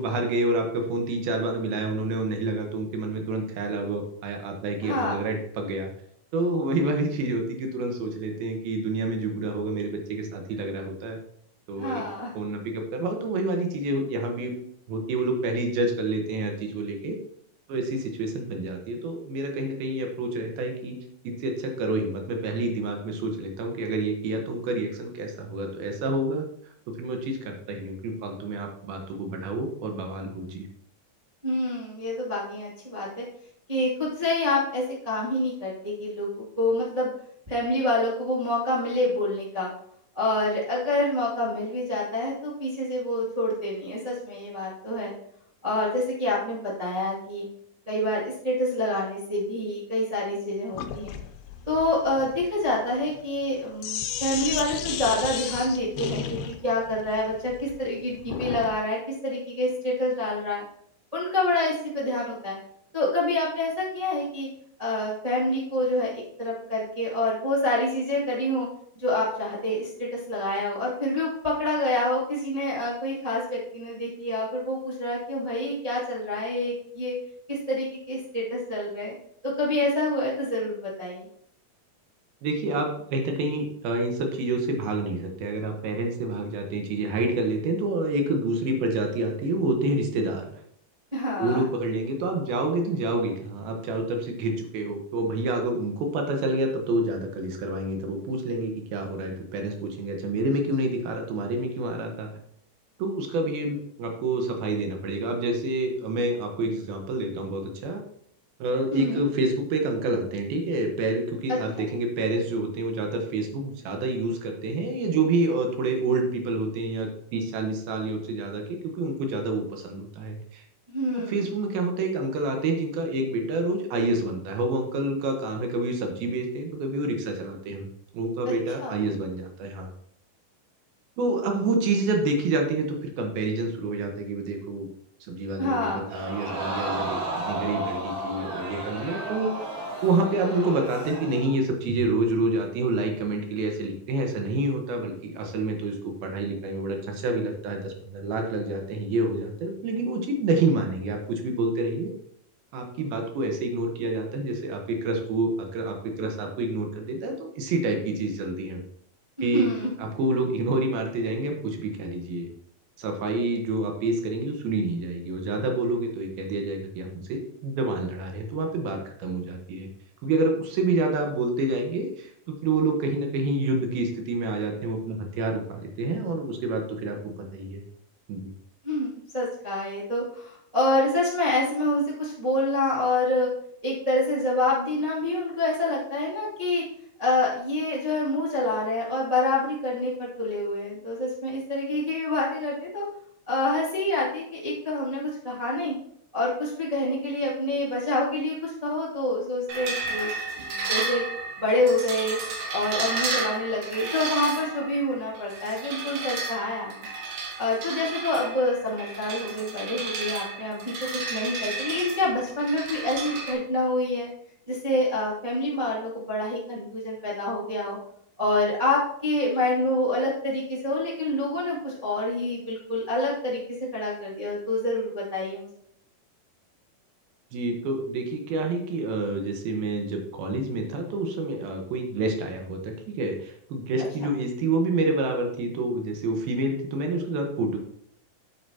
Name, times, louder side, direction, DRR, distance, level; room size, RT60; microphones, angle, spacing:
voice 1, 0.0-5.9 6.3-11.2 11.7-12.0 12.3-14.5 14.9-17.2 17.7-21.0 21.2-26.4 27.0-30.6 82.4-90.5 91.4-102.3 103.0-108.0 108.6-120.6 121.1-127.9 128.1-129.9 131.2-134.9 135.3-137.2 137.5-139.6 140.0-152.1 152.7-158.8 159.4-159.7 160.0-162.5 163.0-169.9 170.2-172.3 172.6-177.8 178.3-178.5 227.5-237.8, right 2 dB, 90° right, 3 dB, 3.1 m, -28 dB
voice 2, 4.8-5.2 11.8-12.3 31.4-33.2 33.7-37.1 37.5-39.7 40.1-45.1 45.6-47.5 47.9-51.2 51.7-60.6 61.1-62.5 62.9-64.5 64.8-68.7 68.9-77.1 77.5-79.1 79.4-81.3 91.1-91.6 108.9-109.2 120.9-121.3 128.8-128.9 135.6-136.1 159.4-159.9 178.8-183.5 183.8-186.8 187.2-193.0 193.5-196.0 196.3-201.2 201.6-202.4 202.7-207.1 207.6-214.3 214.7-218.0 218.4-225.7, left 1 dB, 15° right, -7 dB, 1.6 m, -27 dB
Sink (filling or washing), 50.8-58.8, left 9 dB, 90° left, 2.4 m, -34 dB
Crowd, 136.1-141.6 142.0-142.1, right 2 dB, 50° right, 4.0 m, -33 dB
sound 1, 199.7-213.5, right 3 dB, 70° right, 2.8 m, -33 dB
8.6 x 8.2 x 2.9 m, 0.68 s
omnidirectional pair, 4.1 m